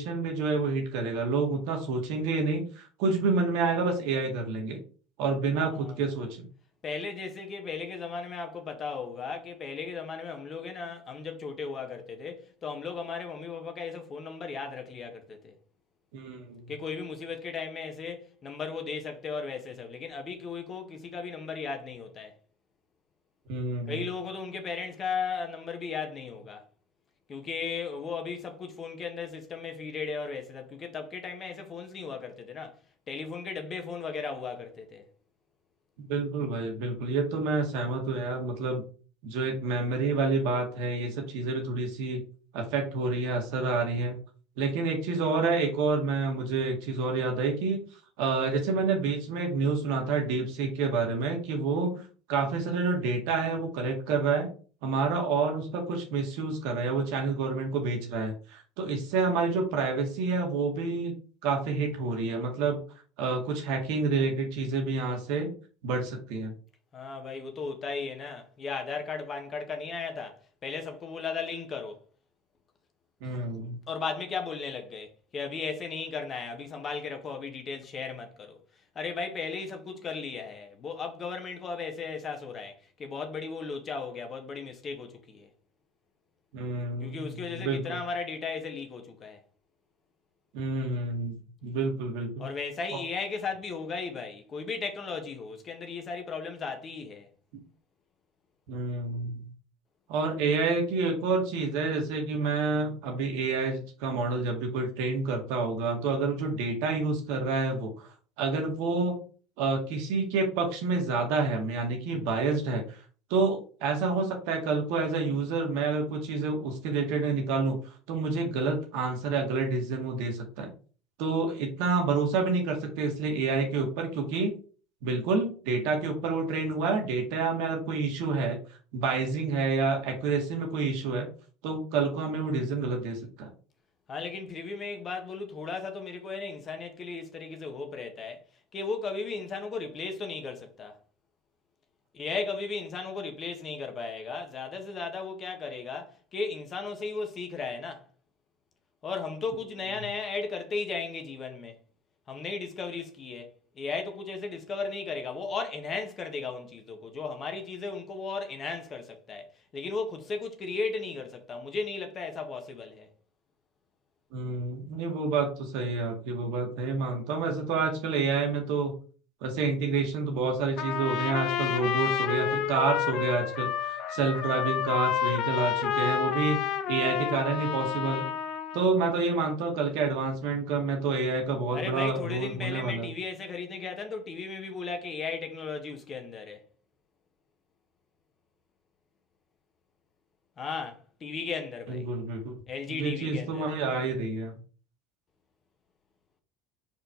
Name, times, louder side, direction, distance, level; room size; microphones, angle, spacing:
voice 1, 0.0-4.8 5.2-6.5 16.1-16.6 23.5-24.0 36.0-38.9 39.2-42.3 42.5-44.2 44.6-47.8 48.2-52.0 52.3-54.5 54.8-61.1 61.4-62.8 63.2-65.5 65.8-66.5 73.2-73.8 86.5-88.0 90.5-91.3 91.6-92.5 98.7-99.5 100.1-108.1 108.4-109.2 109.6-112.8 113.3-117.8 118.1-120.7 121.2-124.5 125.0-128.6 128.9-131.3 131.6-133.5 164.3-168.9 169.4-176.6 176.9-178.3 178.7-183.1 191.9-192.5 192.9-194.5, right 4 dB, 65° right, 1.9 m, -28 dB
voice 2, 5.6-6.3 6.8-15.5 16.7-22.3 23.9-26.6 27.3-32.7 33.1-35.1 66.9-72.0 73.9-78.6 78.9-85.5 87.0-89.4 92.4-97.3 134.1-138.4 138.7-141.0 142.1-148.0 149.0-151.8 152.3-163.1 181.7-186.6 190.6-192.1 192.7-193.7, left 4 dB, 35° left, 1.5 m, -36 dB
Trumpet, 170.8-178.8, left 9 dB, 55° left, 0.7 m, -29 dB
4.9 x 4.7 x 4.5 m
hypercardioid pair, 70°, 0 cm